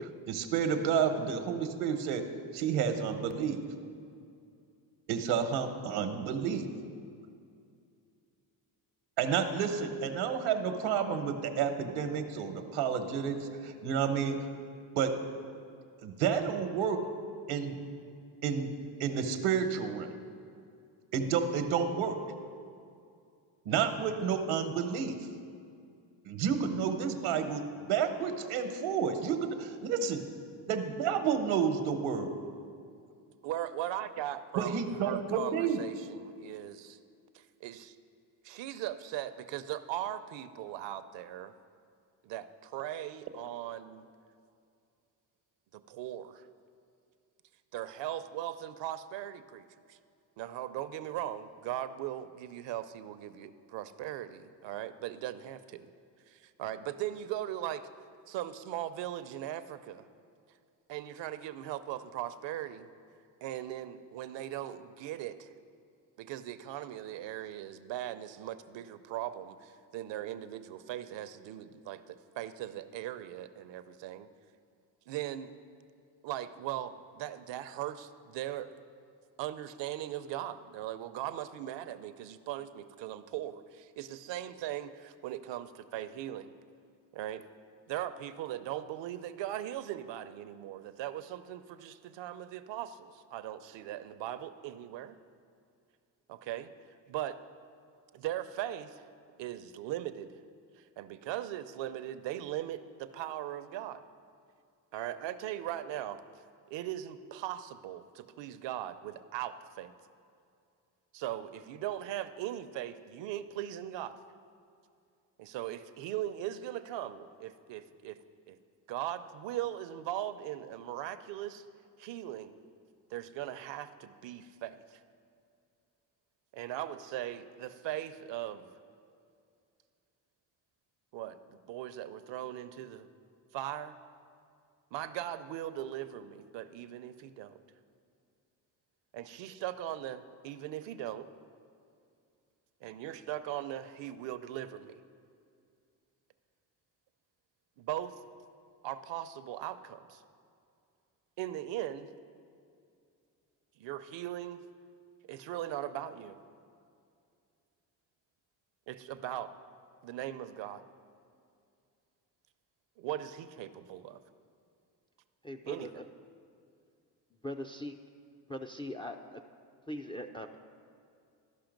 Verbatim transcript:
The Spirit of God, the Holy Spirit said she has unbelief. It's a hum- unbelief. And not listen, and I don't have no problem with the academics or the apologetics, you know what I mean? But that don't work in in in the spiritual realm. It don't it don't work. Not with no unbelief. You could know this Bible backwards and forwards. You could listen, the devil knows the word, Where what I got but he from her don't believe. conversation is is she's upset because there are people out there that prey on the poor. They're health, wealth, and prosperity preachers. Now, don't get me wrong. God will give you health. He will give you prosperity. All right. But he doesn't have to. All right. But then you go to like some small village in Africa and you're trying to give them health, wealth, and prosperity. And then when they don't get it, because the economy of the area is bad and it's a much bigger problem than their individual faith, it has to do with like the faith of the area and everything, then like, well, that, that hurts their understanding of God. They're like, well, God must be mad at me because he's punished me because I'm poor. It's the same thing when it comes to faith healing, all right? There are people that don't believe that God heals anybody anymore, that that was something for just the time of the apostles. I don't see that in the Bible anywhere, okay? But their faith is limited, and because it's limited, they limit the power of God. All right, I tell you right now, it is impossible to please God without faith. So if you don't have any faith, you ain't pleasing God. And so if healing is going to come, if if if if God's will is involved in a miraculous healing, there's going to have to be faith. And I would say the faith of what, the boys that were thrown into the fire. My God will deliver me, but even if he don't. And she's stuck on the even if he don't, and you're stuck on the he will deliver me. Both are possible outcomes. In the end, your healing, it's really not about you. It's about the name of God. What is he capable of? Hey, brother, uh, brother C, brother C, I, uh, please, uh,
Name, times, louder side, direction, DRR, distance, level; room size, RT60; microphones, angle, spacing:
voice 1, 0.0-2.2 2.5-3.6 5.1-6.7 9.2-13.4 13.6-14.4 14.9-15.1 16.0-17.0 17.5-17.8 18.4-18.7 19.0-20.1 21.1-22.2 23.6-25.2 26.2-30.2 30.7-32.3 34.6-35.8, right 7 dB, 80° right, 7 dB, 1.0 m, -30 dB
voice 2, 33.4-37.0 37.3-38.0 38.4-41.5 42.2-44.1 45.7-46.5 47.7-50.0 50.4-55.9 56.3-57.8 58.3-60.1 60.9-62.9 63.4-65.5 66.2-74.3 75.1-75.5 76.2-78.7 79.4-86.5 87.1-87.5 87.9-95.2 96.3-96.7 97.1-97.4 98.1-99.0 99.4-100.4 100.8-104.0 104.9-106.2 106.7-109.9 111.1-114.2 115.4-118.2 118.5-118.6 118.9-121.7 122.0-122.5 123.1-125.0 126.5-128.7 131.1-133.1 133.5-134.0 134.9-137.6 139.1-141.3 142.8-145.0 147.8-148.1 148.8-150.2 151.4-152.1 153.8-154.6 155.3-156.4 158.9-159.5 160.0-160.8 163.0-164.2 165.6-166.1, right 12 dB, 65° right, 12 dB, 0.6 m, -39 dB
voice 3, 165.4-165.9 167.4-167.9 168.5-169.4 169.9-170.6, left 1 dB, 10° left, 5 dB, 0.3 m, -40 dB
13.0 x 5.6 x 5.2 m, 2.4 s
supercardioid pair, 75°, 48 cm